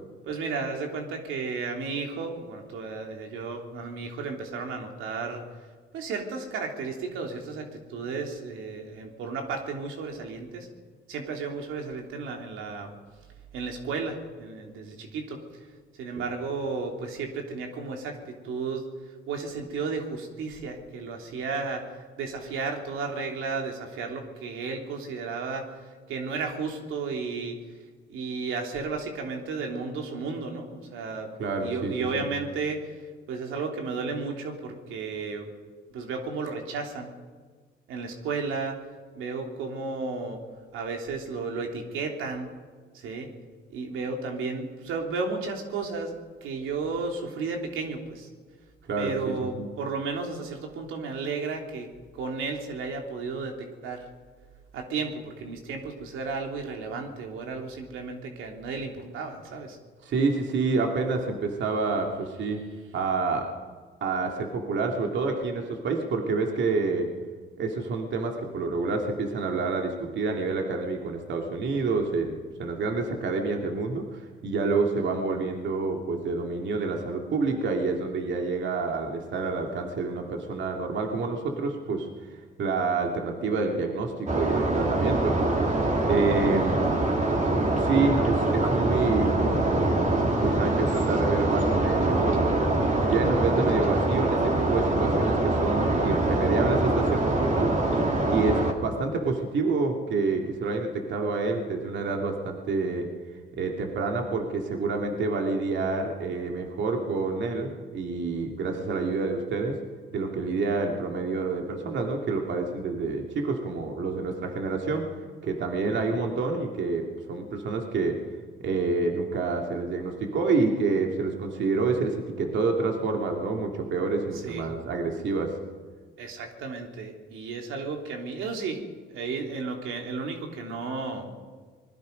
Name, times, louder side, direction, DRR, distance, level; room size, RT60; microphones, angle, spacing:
voice 1, 0.2-5.4 5.9-10.7 11.1-12.9 13.5-15.6 16.0-18.8 19.3-27.6 28.1-31.3 31.6-32.9 33.3-35.5 35.9-37.1 37.9-38.8 39.1-40.4 40.7-42.5 42.9-43.3 43.7-48.3 49.0-51.9 52.1-54.0 54.7-59.8 115.9-116.3 124.4-124.6 126.2-128.8 129.1-131.3, right 4 dB, 90° right, 2 dB, 3.2 m, -33 dB
voice 2, 31.4-32.2 48.9-49.7 60.0-62.6 62.9-63.5 64.0-67.1 67.6-85.7 86.1-87.0 87.8-90.0 90.3-92.7 93.0-98.0 98.3-103.1 103.6-109.8 110.1-115.1 115.4-118.2 118.6-125.6, right 3 dB, 65° right, 2 dB, 2.8 m, -28 dB
sound 1, 84.3-98.7, right 2 dB, 40° right, 3.7 m, -24 dB
25.5 x 21.0 x 5.3 m, 1.5 s
cardioid pair, 90°, 20 cm